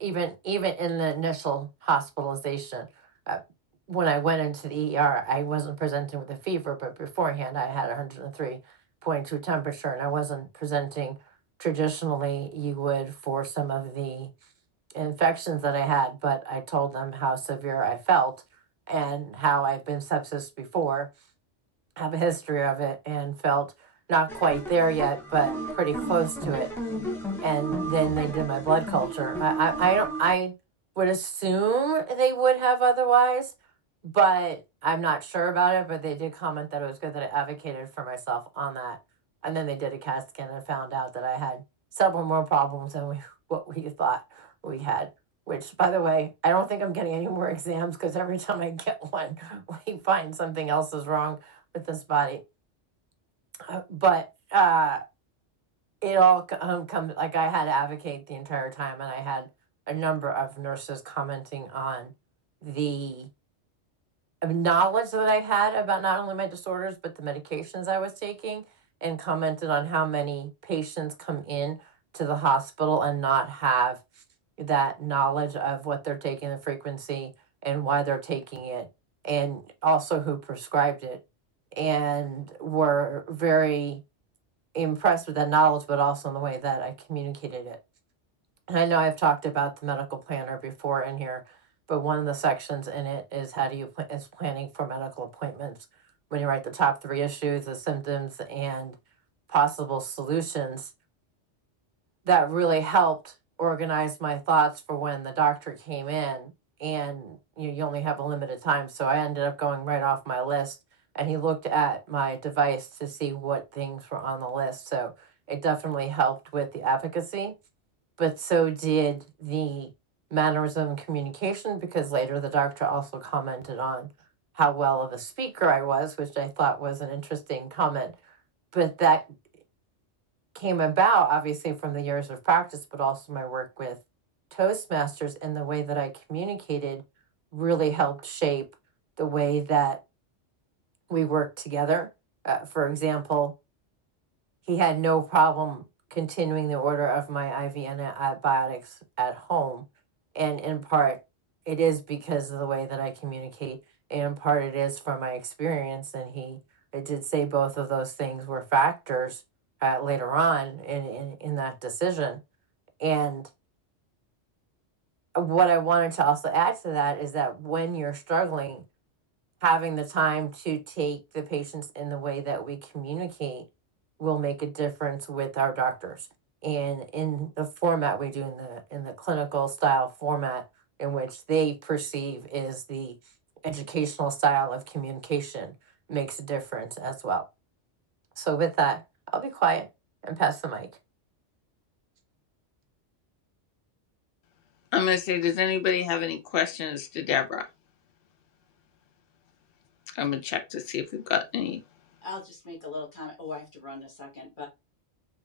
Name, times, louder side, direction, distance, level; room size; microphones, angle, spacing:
voice 1, 0.0-2.9 3.3-3.4 3.9-8.6 9.0-11.2 11.6-14.3 14.9-18.4 18.9-21.1 22.0-23.7 24.1-26.7 27.4-30.5 31.0-33.5 34.0-39.0 39.4-41.6 42.0-45.1 45.5-52.4 53.6-54.3 54.5-55.0 56.0-59.5 59.9-62.1 62.6-63.3 64.4-68.6 69.0-71.8 72.1-74.0 74.6-77.3 77.6-78.9 79.2-81.2 81.8-84.0 84.7-87.8 88.7-91.4 91.9-95.8 96.3-99.0 99.5-100.9 102.3-103.3 103.6-106.5 106.8-110.7 111.1-115.1 115.5-117.5 118.2-119.9 120.3-124.1 124.6-128.1 128.7-129.2 130.5-134.0 134.5-137.0 137.5-138.6 139.2-140.0 141.1-142.1 142.4-143.5 144.7-145.8 146.1-148.8 149.2-149.8 150.3-151.2 151.7-153.8 154.1-156.6 156.9-159.4 159.8-162.4 163.0-163.4 165.3-168.8 169.6-173.6 174.2-176.2 176.6-180.6 181.0-183.2 183.6-185.7 186.1-187.4 188.4-189.0 189.3-189.9 190.2-190.9, right 6 dB, 55° right, 0.6 m, -27 dB
sound 1, 24.3-30.3, right 1 dB, 5° left, 0.4 m, -33 dB
voice 2, 194.9-197.6 200.1-201.8, left 8 dB, 60° left, 0.8 m, -27 dB
voice 3, 202.2-204.7, left 3 dB, 45° left, 1.4 m, -39 dB
3.5 x 3.3 x 2.3 m
omnidirectional pair, 1.2 m